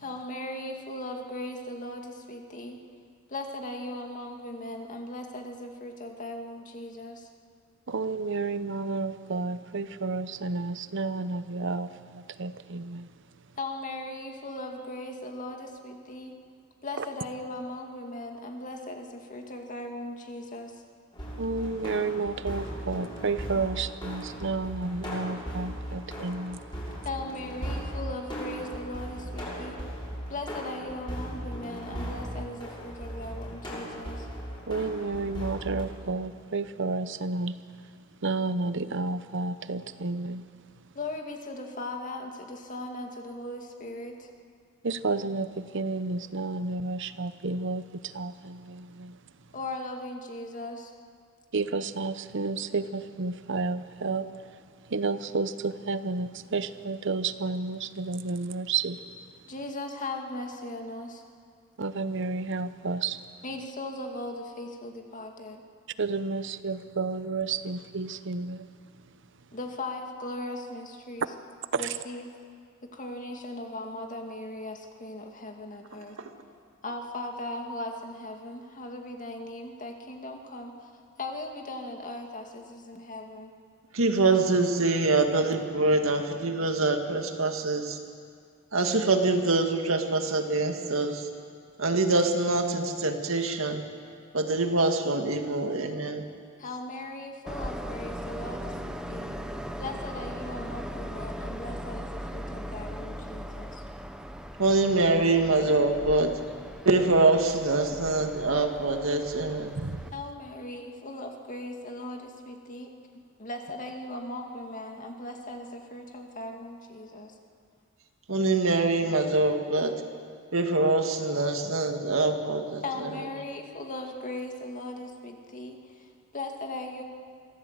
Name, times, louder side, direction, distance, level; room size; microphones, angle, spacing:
voice 1, 0.0-2.8 3.3-7.3 13.6-16.3 16.8-20.8 27.0-29.8 30.3-34.3 40.9-44.3 49.5-50.9 59.5-61.2 63.4-65.6 69.5-71.3 71.8-72.3 72.9-76.2 76.8-80.9 81.2-83.5 96.6-99.3 99.8-103.8 110.1-112.9 113.4-117.3 122.8-127.0, left 2 dB, 40° left, 2.2 m, -38 dB
voice 2, 7.9-13.1 17.0-17.1 21.4-26.6 34.7-37.6 38.2-40.4 44.8-49.2 51.5-54.3 54.9-59.0 61.8-63.2 66.0-68.7 71.7-71.9 109.7-110.1, right 3 dB, 65° right, 0.8 m, -31 dB
sound 1, 21.1-35.8, equal, 25° left, 6.2 m, -37 dB
voice 3, 83.9-88.0 88.7-91.3 91.8-93.8 94.3-96.2 104.6-106.4 106.9-109.7 118.3-119.9 120.5-123.2, right 3 dB, 85° right, 2.0 m, -24 dB
Train, 97.5-110.1, equal, 5° right, 1.0 m, -39 dB
24.0 x 16.0 x 8.1 m
head